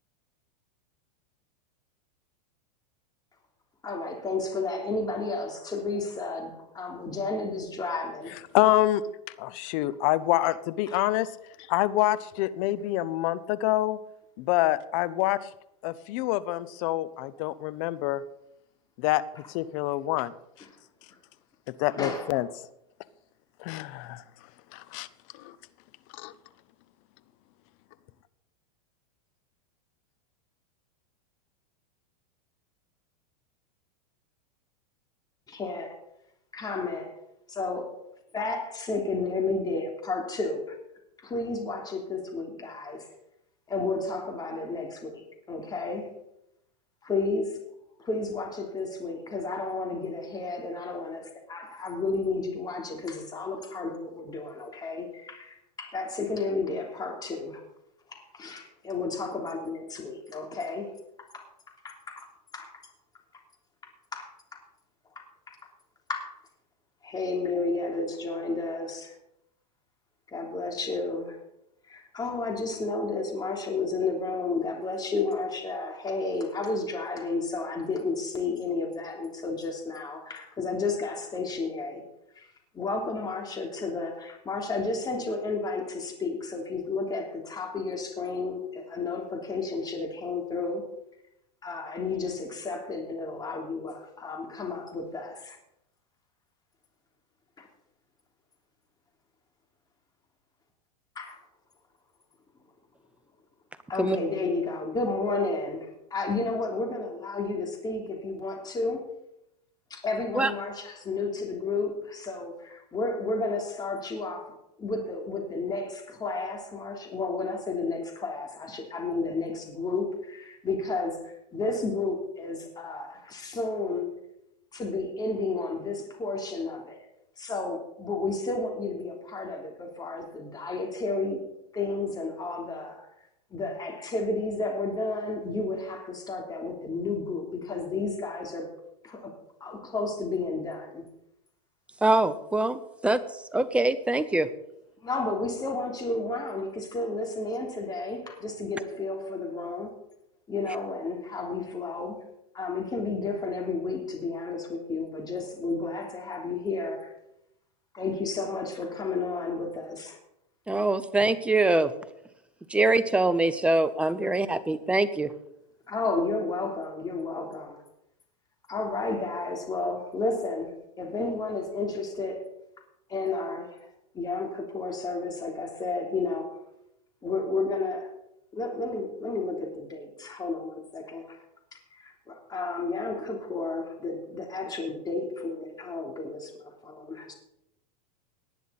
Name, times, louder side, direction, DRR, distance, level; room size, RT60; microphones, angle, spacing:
voice 1, 3.8-8.3 10.9-11.0 20.6-20.7 21.9-22.4 35.5-36.0 36.5-37.1 37.5-37.9 38.3-40.8 41.2-43.1 43.7-46.1 47.0-47.6 48.0-57.6 58.1-60.9 61.3-61.4 61.8-62.3 62.5-62.7 64.1-64.6 65.2-65.6 66.1-66.3 67.0-69.1 70.3-71.4 71.9-82.0 82.4-82.5 82.7-90.8 91.6-95.6 97.6-97.7 101.2-101.4 103.9-109.0 109.9-124.1 124.7-127.0 127.4-131.4 131.7-133.1 133.5-138.7 139.0-139.3 139.6-141.1 145.0-149.9 150.5-152.2 152.5-157.1 157.9-160.2 164.2-164.3 165.9-167.8 168.7-170.7 171.0-172.4 173.1-173.8 174.1-176.5 177.2-178.1 178.5-181.4 181.9-187.3, left 3 dB, 20° left, 2 dB, 3.3 m, -32 dB
voice 2, 8.5-9.0 9.4-11.3 11.7-14.0 14.4-15.4 15.8-18.2 19.0-19.2 19.5-20.3 21.8-22.5 23.6-24.2 24.7-25.1 25.3-25.5 26.1-26.3, left 16 dB, 50° left, 17 dB, 0.8 m, -26 dB
voice 3, 142.0-143.2 143.5-144.5 160.7-161.9 162.7-165.3, right 2 dB, 5° right, 12 dB, 0.8 m, -24 dB
18.5 x 10.5 x 4.2 m, 0.82 s
hypercardioid pair, 125°, 21 cm